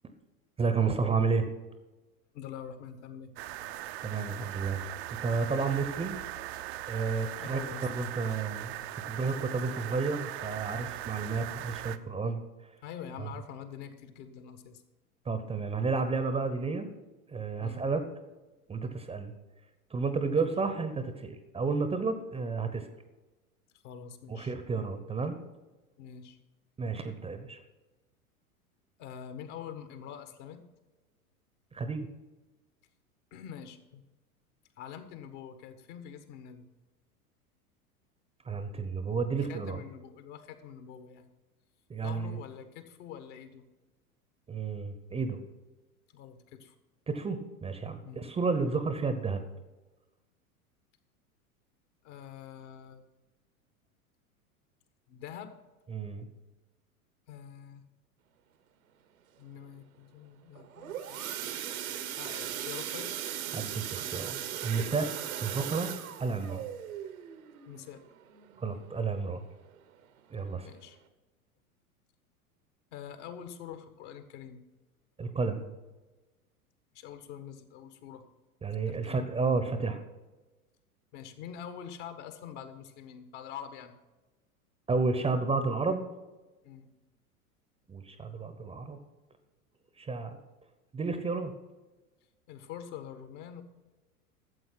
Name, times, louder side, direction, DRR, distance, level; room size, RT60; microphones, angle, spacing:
voice 1, 0.6-1.5 4.0-4.8 5.2-6.1 6.9-8.7 9.1-12.4 13.2-13.3 15.3-16.9 17.3-18.0 18.7-19.3 19.9-22.8 24.3-25.3 26.8-27.6 31.7-32.1 38.5-39.8 41.9-42.4 44.5-45.4 47.1-49.4 55.9-56.3 63.5-64.4 64.6-65.1 65.4-65.9 66.2-66.6 68.6-69.4 70.3-70.7 75.2-75.6 78.6-80.0 84.9-86.0 87.9-89.0 90.0-90.4 90.9-91.5, right 4 dB, 15° right, 9 dB, 0.9 m, -31 dB
voice 2, 2.3-3.3 7.4-8.3 12.8-14.8 17.6-17.9 20.3-20.5 23.8-24.5 26.0-26.4 29.0-30.6 33.3-34.0 34.8-36.7 39.5-41.3 42.0-43.7 46.1-46.7 48.0-48.3 52.0-53.0 55.1-55.5 57.3-57.8 59.4-61.2 62.2-63.2 67.7-68.0 70.6-71.0 72.9-74.6 76.9-78.2 78.9-79.2 81.1-83.9 86.6-87.0 92.5-93.6, left 8 dB, 50° left, 9 dB, 1.5 m, -45 dB
sound 1, 3.4-12.0, right 14 dB, 45° right, 0.7 m, -40 dB
sound 2, 60.5-69.2 69.6-69.9 70.2-70.3 70.8-70.9, right 10 dB, 65° right, 1.2 m, -38 dB
13.0 x 7.7 x 5.8 m, 1.2 s
figure-of-eight pair, 90°, 44 cm